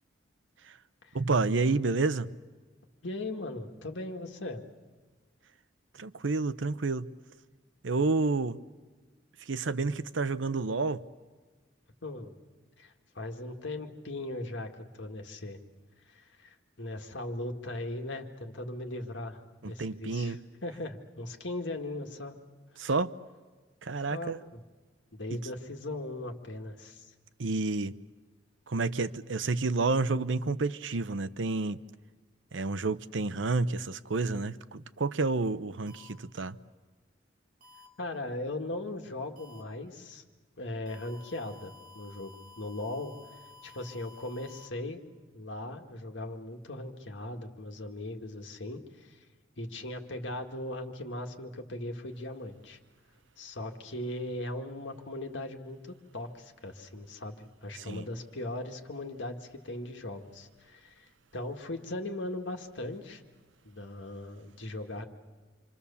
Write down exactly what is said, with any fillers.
Opa, e aí, beleza? E aí, mano? Tô bem, e você? Tranquilo, tranquilo. Eu fiquei sabendo que tu tá jogando LoL. Hum, faz um tempinho já que eu tô nesse, nessa luta aí, né? Tentando me livrar Um desse vício. tempinho Uns quinze aninhos só. só? Só, Caraca. pô. E, Desde a que- Season um apenas. e como é que é? Eu sei que LoL é um jogo bem competitivo, né? Tem, é um jogo que tem rank, essas coisas, né? Tu- Qual que é o, o rank que tu tá? Cara, eu não jogo mais é, ranqueada no jogo. No LoL, tipo assim, eu comecei lá, eu jogava muito ranqueada com meus amigos, assim. E tinha pegado o rank máximo que eu peguei foi diamante. Só que é uma comunidade muito tóxica, assim, sabe? Acho que é uma das Sim. piores comunidades que tem de jogos. Então fui desanimando bastante da, de jogar.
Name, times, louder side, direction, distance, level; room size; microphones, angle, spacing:
voice 1, 1.1-2.3 6.0-7.1 7.8-8.6 9.4-11.0 19.6-20.4 22.8-23.1 23.8-24.4 25.3-25.4 27.4-27.9 28.7-31.8 32.5-36.6 57.7-58.1, right 3 dB, 90° right, 0.8 m, -30 dB
voice 2, 3.0-4.6 12.0-12.3 12.8-15.6 16.1-20.4 20.6-22.4 24.1-24.3 25.1-27.1 38.0-40.2 40.6-45.0 45.3-49.2 49.6-52.8 53.4-63.2 63.6-65.0, left 1 dB, 75° left, 2.0 m, -39 dB
sound 1, 35.9-36.1 37.6-37.9 39.4-39.6 40.9-44.7, left 3 dB, 45° right, 3.5 m, -53 dB
27.5 x 25.5 x 7.1 m
head